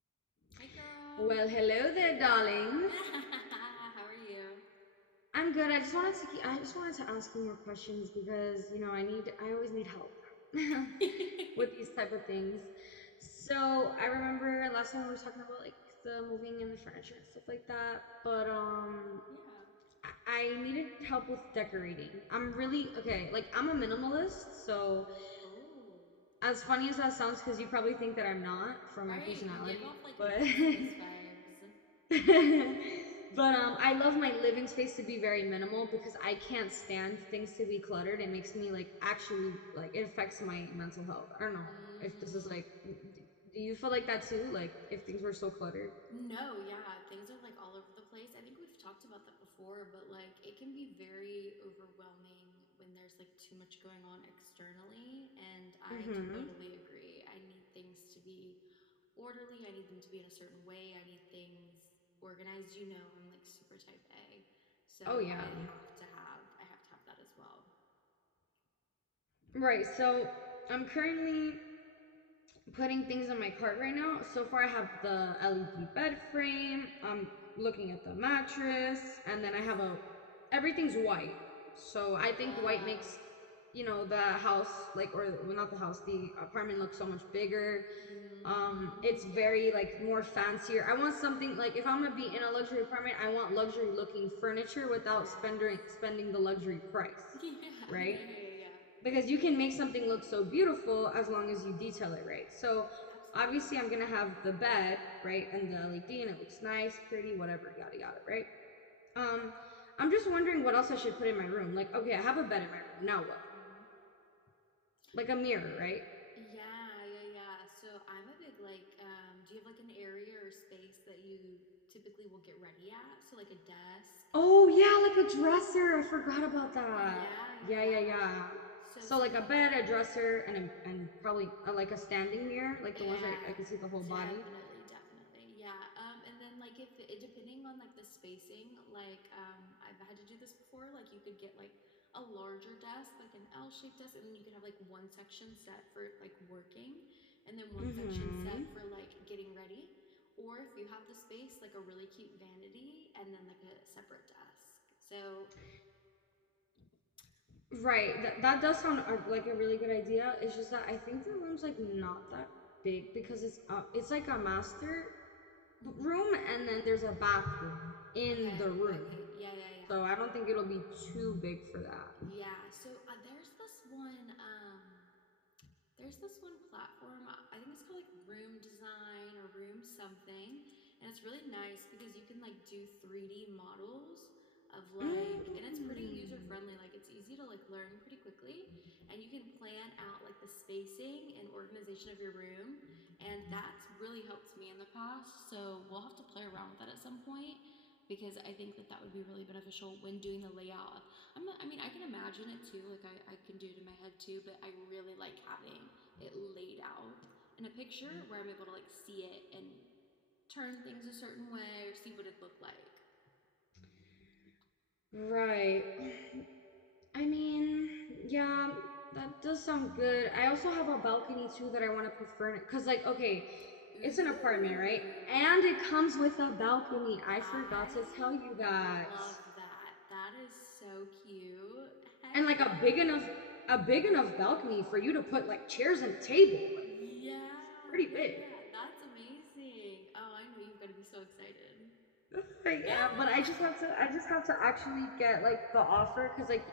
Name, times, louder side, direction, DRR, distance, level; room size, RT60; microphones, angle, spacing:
voice 1, 0.6-1.4 2.9-4.6 10.6-11.7 19.3-19.7 25.4-26.2 29.0-31.7 41.7-42.6 44.9-45.2 46.1-61.8 62.2-64.4 64.9-67.7 77.4-77.5 79.4-79.6 82.4-83.2 88.0-89.6 95.0-95.6 97.3-98.9 103.1-103.7 113.5-113.9 115.0-115.2 116.4-124.2 126.9-128.2 128.8-129.6 132.9-133.7 134.0-154.6 155.0-155.8 157.2-157.3 165.8-166.1 168.3-170.0 172.2-175.1 176.0-207.2 207.6-209.8 210.5-212.9 223.9-225.4 227.4-233.0 236.9-241.9 242.9-243.6, left 2 dB, 20° left, 6 dB, 1.3 m, -50 dB
voice 2, 1.2-2.9 5.3-10.9 11.6-11.7 12.0-15.7 16.0-17.2 17.5-19.2 20.0-25.5 26.4-29.9 30.2-30.9 32.1-41.7 42.0-43.1 43.5-45.9 55.9-56.5 65.1-65.7 69.5-70.3 70.7-71.6 72.7-77.3 77.6-80.0 80.5-81.4 81.8-83.0 83.7-88.1 88.4-97.1 97.9-98.2 99.0-103.0 103.3-108.5 109.2-109.5 110.0-113.4 115.1-116.0 124.3-127.3 127.7-128.6 129.0-133.5 133.8-134.4 147.8-148.7 157.7-162.5 162.8-165.1 165.8-169.0 169.9-172.3 185.0-186.2 215.1-216.5 217.1-222.1 222.4-223.7 224.0-225.0 225.3-229.1 232.3-233.3 233.7-236.8 237.9-238.4 242.3-246.7, left 4 dB, 45° left, 7 dB, 0.6 m, -34 dB
29.5 x 22.0 x 8.0 m, 2.9 s
head